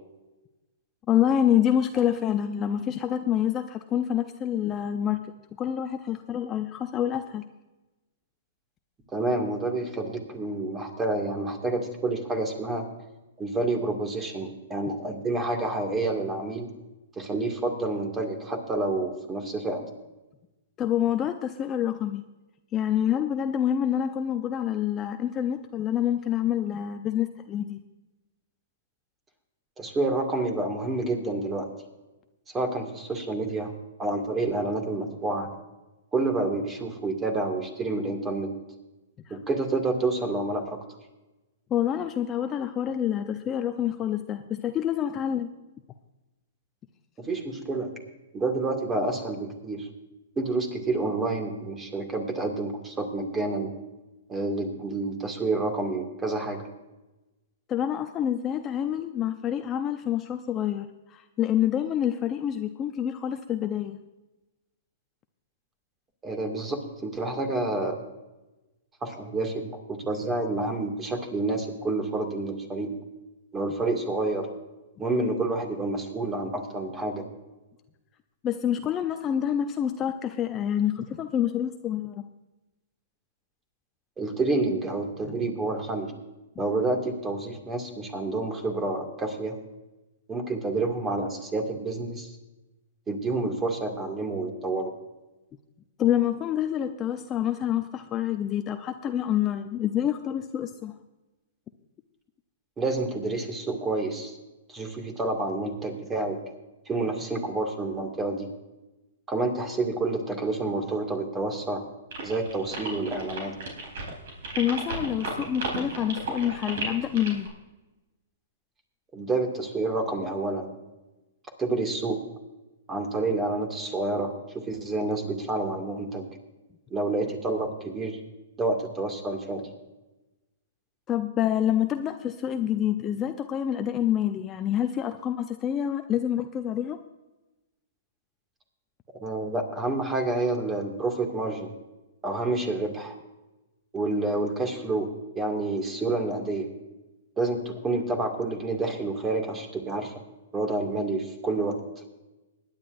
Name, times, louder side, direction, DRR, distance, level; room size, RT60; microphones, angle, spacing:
voice 1, 1.1-5.3 5.6-7.4 20.8-22.2 22.7-27.8 39.3-39.4 41.7-45.5 57.7-64.0 78.4-82.1 96.0-100.9 114.6-117.5 131.1-137.0, left 10 dB, 25° left, 7 dB, 0.6 m, -27 dB
voice 2, 9.1-12.9 13.4-16.7 17.2-19.8 29.8-31.7 32.5-33.7 34.0-35.5 36.1-38.5 39.3-40.8 47.2-47.9 48.3-49.9 50.4-53.7 54.3-56.7 66.2-68.0 69.0-72.9 73.5-74.5 75.0-77.2 84.2-86.1 86.6-89.5 90.3-92.3 93.1-94.9 102.8-104.4 104.7-106.4 106.9-108.5 109.3-111.8 112.2-113.5 119.1-120.7 121.6-122.2 122.9-124.3 124.7-126.3 126.9-128.2 128.6-129.7 139.2-141.7 142.2-143.2 143.9-145.1 145.4-146.7 147.4-150.1 150.5-151.8, right 2 dB, 15° right, 4 dB, 2.2 m, -28 dB
sound 1, 112.1-117.5, right 3 dB, 65° right, 4.0 m, -34 dB
21.0 x 10.5 x 2.6 m, 1.1 s
hypercardioid pair, 120°, 0 cm